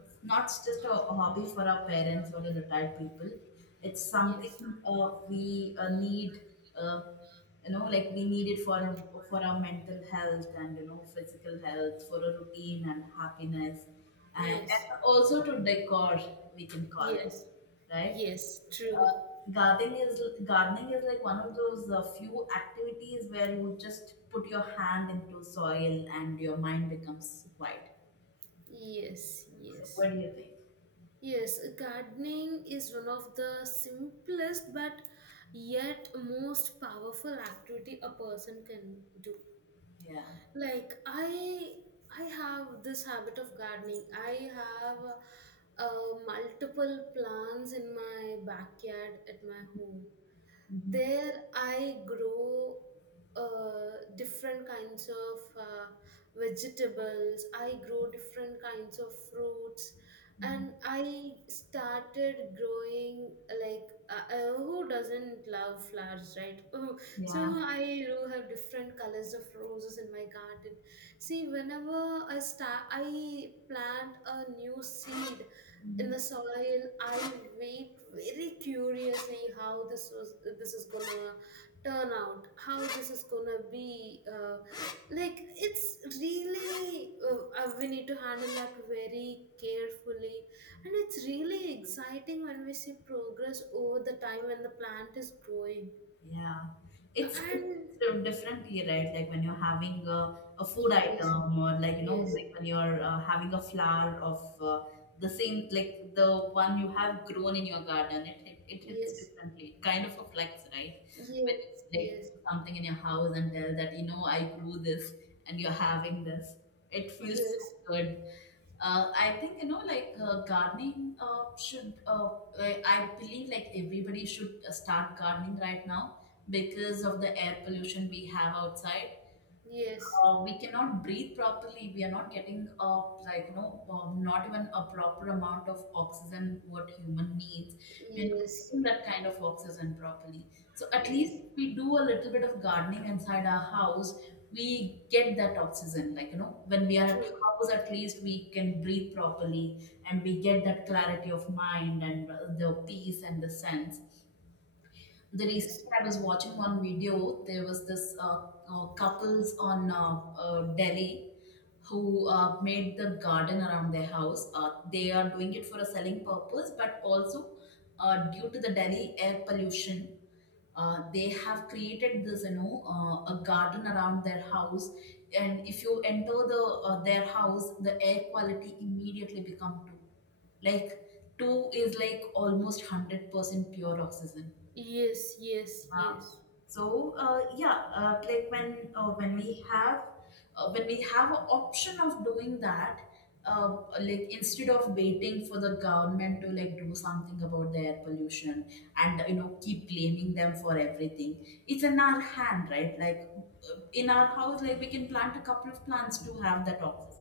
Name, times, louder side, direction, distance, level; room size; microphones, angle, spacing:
voice 1, 0.2-3.4 3.8-6.3 6.7-7.0 7.6-13.8 14.3-16.3 16.5-17.3 17.9-18.2 18.9-19.1 19.5-24.0 24.3-27.2 27.6-27.8 30.0-30.3 40.0-40.4 50.7-51.0 60.4-60.6 67.2-67.6 75.8-76.2 96.2-96.7 97.1-97.6 98.0-100.3 100.6-104.8 105.2-109.0 109.4-110.9 111.9-112.1 112.4-115.1 115.5-116.5 116.9-117.4 117.9-118.2 118.8-126.1 126.5-129.1 130.0-138.3 138.7-140.4 140.8-141.3 141.6-144.1 144.5-149.7 150.0-153.9 155.3-161.2 161.9-167.5 168.0-170.1 170.7-174.9 175.3-180.0 180.6-180.9 181.4-184.5 185.9-186.2 186.7-190.1 190.6-193.0 193.4-198.6 198.9-201.4 201.7-203.2 203.6-207.0, left 3 dB, 60° left, 1.5 m, -32 dB
voice 2, 4.1-4.5 14.4-14.8 17.0-17.4 18.0-19.1 28.7-30.0 31.2-39.4 40.3-41.8 42.1-50.1 50.8-52.8 53.3-95.9 97.2-97.9 100.8-101.3 102.0-102.3 108.8-109.3 111.2-111.6 111.9-112.3 117.2-117.7 129.6-130.2 138.0-138.7 140.7-141.3 147.1-147.3 155.4-155.8 184.7-186.3, right 3 dB, 55° right, 1.1 m, -38 dB
sound 1, 75.0-75.3 77.0-77.3 79.0-79.3 80.9-81.2 82.7-83.0 84.7-85.0 86.5-86.8 88.3-88.6, left 4 dB, 20° left, 1.3 m, -41 dB
19.0 x 8.6 x 8.8 m
head